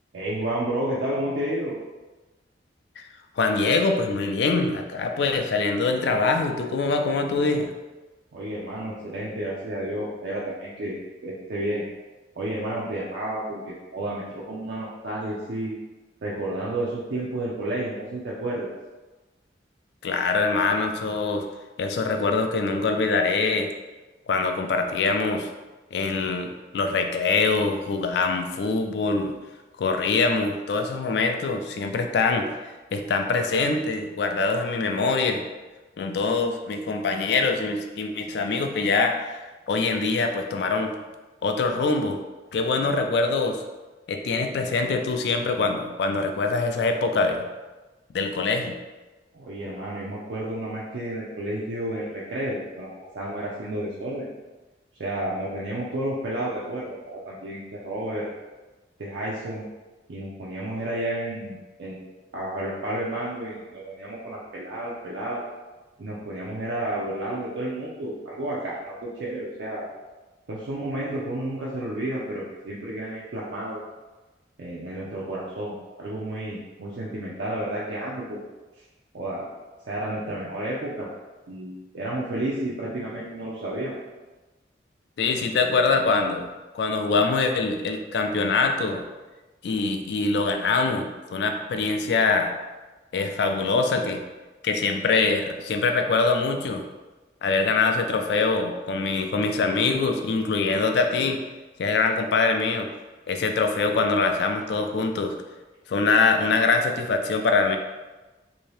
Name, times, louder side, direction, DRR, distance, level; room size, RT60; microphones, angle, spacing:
voice 1, 0.1-1.8 8.3-11.0 11.2-11.8 12.4-15.8 16.2-18.7 49.3-54.3 55.0-58.3 59.0-59.7 60.1-62.1 62.3-65.4 66.0-69.9 70.5-73.9 74.6-78.4 78.8-78.9 79.1-79.5 79.9-81.1 81.5-84.0, right 1 dB, 80° right, -5 dB, 0.5 m, -31 dB
voice 2, 3.4-7.7 20.0-21.4 21.8-23.7 24.3-25.5 25.9-29.3 29.8-32.5 32.9-35.4 36.0-39.4 39.7-41.0 41.4-42.2 42.5-43.6 44.1-47.4 48.1-48.8 85.2-86.5 86.7-89.1 89.6-92.6 93.1-94.2 94.6-96.8 97.4-101.4 101.8-102.9 103.3-105.3 105.9-107.8, left 4 dB, 70° left, 5 dB, 0.3 m, -24 dB
2.7 x 2.6 x 3.2 m, 1.2 s
head